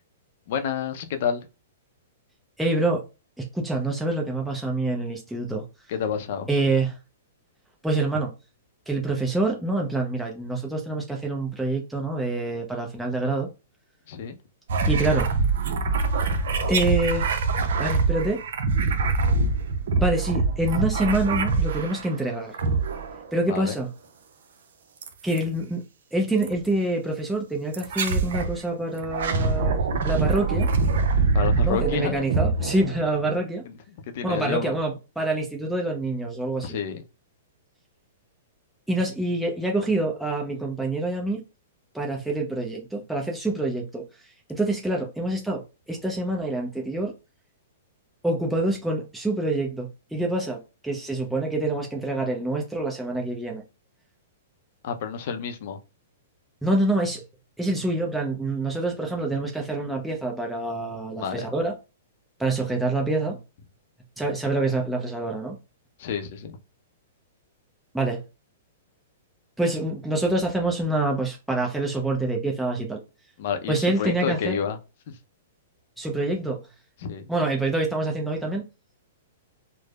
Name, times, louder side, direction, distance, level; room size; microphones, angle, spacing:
voice 1, 0.5-1.5 5.9-6.5 14.1-14.4 23.4-23.8 31.3-32.2 33.7-33.8 34.1-34.7 36.6-37.0 54.8-55.8 61.2-61.5 66.0-66.6 73.4-74.8 77.0-77.3, left 7 dB, 55° left, 0.5 m, -29 dB
voice 2, 2.6-3.0 3.4-5.6 6.5-6.9 7.8-8.3 8.9-13.5 14.9-15.3 16.7-17.3 17.8-18.4 20.0-22.5 23.3-23.9 25.2-25.8 26.1-29.8 30.0-30.7 31.6-33.6 34.2-36.8 38.9-41.4 41.9-44.0 44.5-45.6 45.9-47.1 48.2-53.6 56.6-57.2 57.6-61.7 62.4-63.4 64.2-65.6 67.9-68.2 69.6-73.0 73.7-74.6 76.0-76.6 77.3-78.7, right 2 dB, 5° right, 0.5 m, -26 dB
sound 1, 14.7-22.1 22.5-23.3 25.0-25.4 26.4-26.6 27.7-28.5 29.0-33.3, right 4 dB, 70° right, 0.5 m, -24 dB
3.2 x 2.0 x 2.3 m
hypercardioid pair, 130°, 0 cm